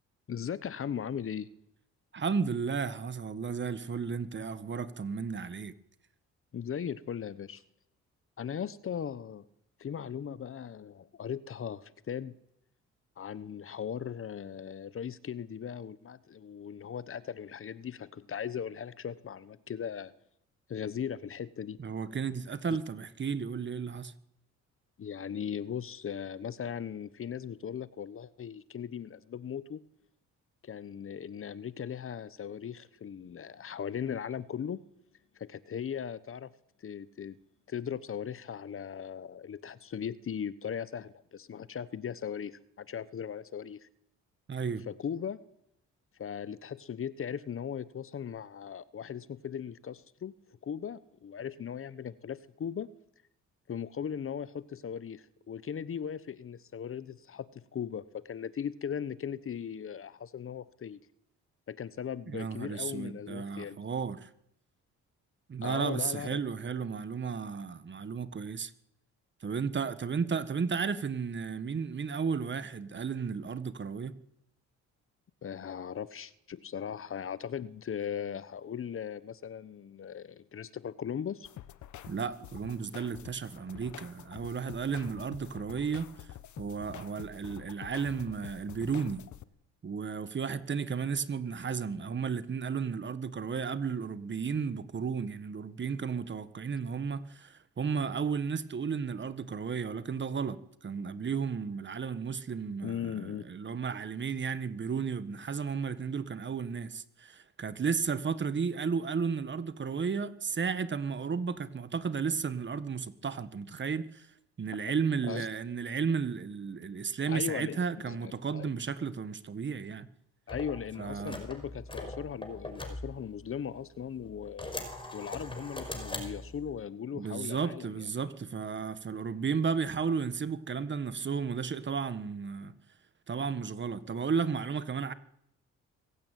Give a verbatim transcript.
ازيك يا حمو عامل ايه؟ الحمد لله حسن والله زي الفل. انت ايه اخبارك؟ طمني عليك. زي الفل يا باشا. انا يا اسطى في معلومة بقى قريتها في كتاب عن حوار آه، الرئيس كينيدي بقى والمعت... وان هو اتقتل والحاجات دي، فكنت عايز اقولها لك شوية معلومات كده غزيرة في الحتة دي. هو كينيدي اتقتل؟ طب احكي لي، قول لي ايه اللي حصل. يعني بص، آه، مثلا في ناس بتقول لك والله كينيدي من اسباب موته كان إن أمريكا لها صواريخ في ال- حوالين العالم كله، فكانت هي تعرف ت- ت- تضرب صواريخها على الاتحاد السوفيتي بطريقة سهلة، بس ما حدش عارف يديها صواريخ، ما حدش عارف يضرب عليها صواريخ. ايوه. فكوبا فالاتحاد السوفيتي عرف إن هو يتواصل مع واحد اسمه فيدل كاسترو في كوبا، وعرف إن هو يعمل انقلاب في كوبا في مقابل إن هو يحط صواريخ، وكينيدي وافق إن الصواريخ دي تتحط في كوبا، فكان نتيجة كده إن كينيدي حصل إن هو اغتيل. ده كان سبب يا نهار كبير قوي من اسود، اسباب ده اغتياله. حوار. لا لا، اه لا بس لا لا. حلو حلو، معلومة معلومة كويسة. طب انت طب انت طب انت عارف ان مين مين اول واحد قال ان الارض كروية؟ ما هعرفش بصراحة، اعتقد آه، هقول آه، مثلا آه، كريستوفر كولومبوس. لا، كولومبوس ده اللي اكتشف امريكا. اول واحد قال ان الارض كروية هو هو ال- ال- العالم البيروني. و- وفي واحد تاني كمان اسمه ابن حزم. هما الاتنين قالوا ان الارض كروية قبل الاوروبيين بقرون. يعني الاوروبيين كانوا متوقعين ان هما هما اول ناس تقول ان الارض كروية، ولكن ده غلط. كان قبليهم العالم المسلم، آه، امم اللي هما العالمين يعني البيروني وابن حزم. هما الاتنين دول كان اول ناس. كانت لسه الفترة دي قالوا قالوا ان الارض كروية ساعة ما اوروبا كانت معتقدة لسه ان الارض مسطحة. انت متخيل ان العلم ال- أص... ان العلم ال- ال- الاسلامي ايوه ساعتها لان كان متقدم بشكل ط- مش طبيعي يعني. ايوه ف لان اصلا اوروبا كانت في عصورها الم- عصورها المظلمة اصلا و... والعرب هم اللي كانوا بيصولوا ويجولوا حول بالظبط العالم يعني. بالظبط. ف... فالاوروبيين بقى بيحاولوا ينسبوا الكلام ده لنفسهم، وده شيء طبعا طبعا مش غلط. طب اقول لك معلومة كمان.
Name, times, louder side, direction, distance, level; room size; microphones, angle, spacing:
voice 1, 0.3-1.5 6.5-7.6 8.4-9.4 9.8-12.4 13.2-20.1 20.7-21.8 22.7-22.8 25.0-29.8 30.6-34.8 35.3-36.5 36.8-37.4 37.7-43.9 44.9-45.4 46.2-50.3 50.6-52.9 53.7-61.0 61.7-63.8 65.6-66.4 75.4-81.5 102.8-103.5 114.7-114.8 115.3-115.5 117.3-117.8 118.1-118.7 120.5-124.7 125.1-128.0, left 8 dB, 45° left, 1.1 m, -38 dB
voice 2, 2.1-5.7 21.8-24.1 44.5-44.8 62.3-64.3 65.5-68.7 69.4-74.1 82.1-89.2 89.8-114.3 114.6-120.1 121.0-121.4 127.1-132.7 133.3-135.1, right 6 dB, 40° right, 1.6 m, -33 dB
sound 1, 81.5-89.4, left 12 dB, 70° left, 1.2 m, -48 dB
sfx analogradio closed tape deck, 120.5-123.8 124.2-126.8, left 1 dB, 15° left, 5.0 m, -41 dB
24.5 x 15.5 x 9.2 m
cardioid pair, 90°, 30 cm